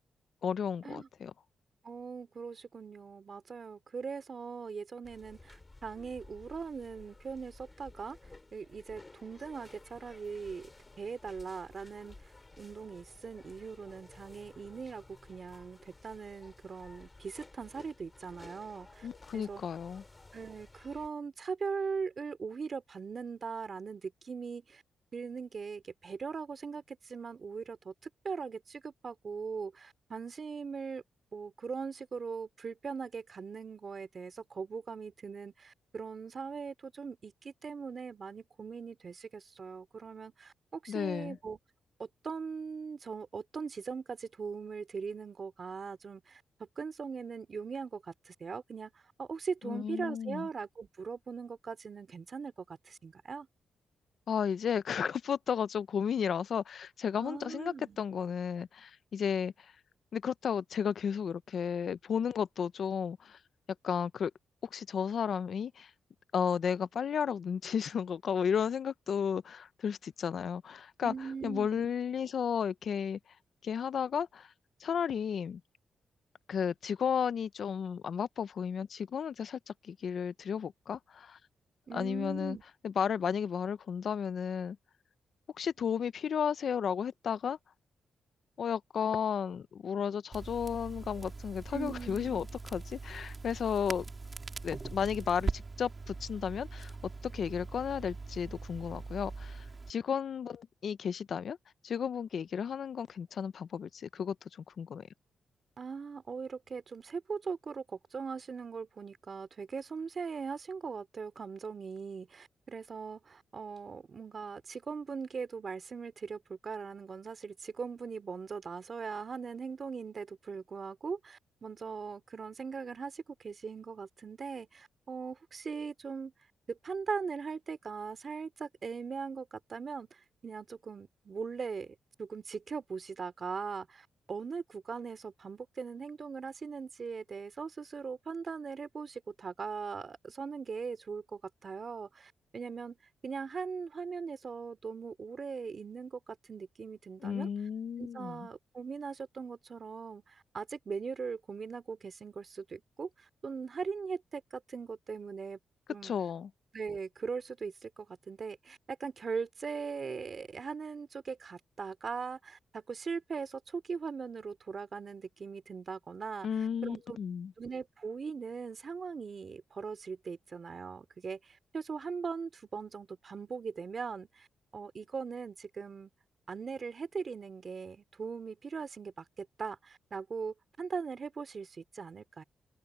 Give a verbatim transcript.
어려운 것 같아요. 어 그러시군요. 맞아요. 그래서 예전에는 "방해우라는 표현을 썼다가 이 이제 동등하게 차라리 대해 달라라는 운동이 있은 이후로는 장애인이라고 그냥 됐다는 그런 비슷한 사례도 있잖아요. 음 그래서 그니까요. 예 '그런 차별을 오히려 받는다.'라는 느낌이 드는 게 이게 배려라고 생각했지만 오히려 더 특별하게 취급하고 관심을 뭐 그런 식으로 불편하게 갖는 거에 대해서 거부감이 드는 그런 사회도 좀 있기 때문에 많이 고민이 되시겠어요. 그러면 혹시 네. 뭐 어떤 저 어떤 지점까지 도움을 드리는 거가 좀 접근성에는 용이한 것 같으세요? 그냥 "어 혹시 도움 음. 필요하세요?"라고 물어보는 것까지는 괜찮을 것 같으신가요? 아 이제 그것부터가 좀 고민이라서 제가 혼자 아. 생각했던 거는 이제 근데 그렇다고 제가 계속 이렇게 보는 것도 좀 약간 그 '혹시 저 사람이 어 내가 빨리 하라고 눈치 주는 건가?' 뭐 이런 생각도 들 수도 있잖아요. 그러니까 그냥 음. 멀리서 이렇게, 이렇게 하다가 차라리 그 직원이 좀 안 바빠 보이면 '직원한테 살짝 얘기를 드려 볼까?' 아니면은 음. 그 말을 만약에 말을 건다면은 "혹시 도움이 필요하세요?"라고 했다가 어 약간 뭐라 하죠? 자존감 같은 게 타격을 입으시면 음. 어떡하지? 그래서 네 좀 만약에 말을 직접 붙인다면 어떻게 얘기를 꺼내야 될지도 궁금하고요. 직원분이 계시다면 직원분께 얘기를 하는 건 괜찮은 방법일지 그것도 좀 궁금해요. 아 어 이렇게 좀 세부적으로 걱정하시는 걸 보니까 되게 섬세하신 것 같아요 감정이. 그래서 어 뭔가 '직원분께도 말씀을 드려 볼까?'라는 건 사실 직원분이 먼저 나서야 하는 행동인데도 불구하고 먼저 그런 생각을 하시고 계신 것 같은데 어 혹시 좀 그 판단을 할 때가 살짝 애매한 것 같다면 그냥 쪼끔 몰래 조금 지켜보시다가 어느 구간에서 반복되는 행동을 하시는지에 대해서 스스로 판단을 해 보시고 다가서는 게 좋을 것 같아요. 왜냐면 그냥 한 화면에서 너무 오래 있는 것 같은 느낌이 든다면 음. 진짜 고민하셨던 것처럼 아직 메뉴를 고민하고 계신 걸 수도 있고 또는 할인 혜택 같은 것 때문에 좀 그쵸. 네 그럴 수도 있을 것 같은데 약간 결제하는 쪽에 갔다가 자꾸 실패해서 초기 화면으로 돌아가는 느낌이 든다거나 그런 좀 음. 눈에 보이는 상황이 벌어질 때 있잖아요. 그게 최소 한 번 두 번 정도 반복이 되면 어 '이거는 지금 안내를 해 드리는 게 도움이 필요하신 게 맞겠다.'라고 판단을 해 보실 수 있지 않을까요?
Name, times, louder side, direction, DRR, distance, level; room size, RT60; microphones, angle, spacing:
voice 1, 0.4-1.3 19.0-20.0 40.9-41.4 49.6-50.5 54.3-59.7 60.1-63.4 63.8-64.3 64.7-65.9 66.3-73.2 73.6-74.5 74.8-75.6 76.5-81.4 81.9-82.6 82.8-84.8 85.6-87.6 88.6-92.5 92.7-94.0 94.6-96.9 97.2-101.6 101.8-105.1 147.2-148.5 156.0-156.5 166.4-167.5, left 7 dB, 65° left, 0.7 m, -33 dB
voice 2, 1.8-8.2 8.5-10.7 11.0-12.2 12.6-19.1 19.3-19.6 20.3-24.8 25.1-27.9 28.2-31.0 31.3-41.6 42.0-53.5 57.2-58.0 71.0-71.9 81.9-82.6 91.7-92.4 105.8-126.3 126.7-143.0 143.2-147.5 148.0-155.6 155.9-156.1 156.7-166.5 166.8-167.2 167.6-174.5 174.7-176.1 176.5-182.4, right 5 dB, 50° right, 3.2 m, -40 dB
sound 1, 5.0-21.1, left 2 dB, 25° left, 4.8 m, -55 dB
Crackle, 90.3-99.9, right 3 dB, 35° right, 4.5 m, -41 dB
open air
cardioid pair, 80°, 0 cm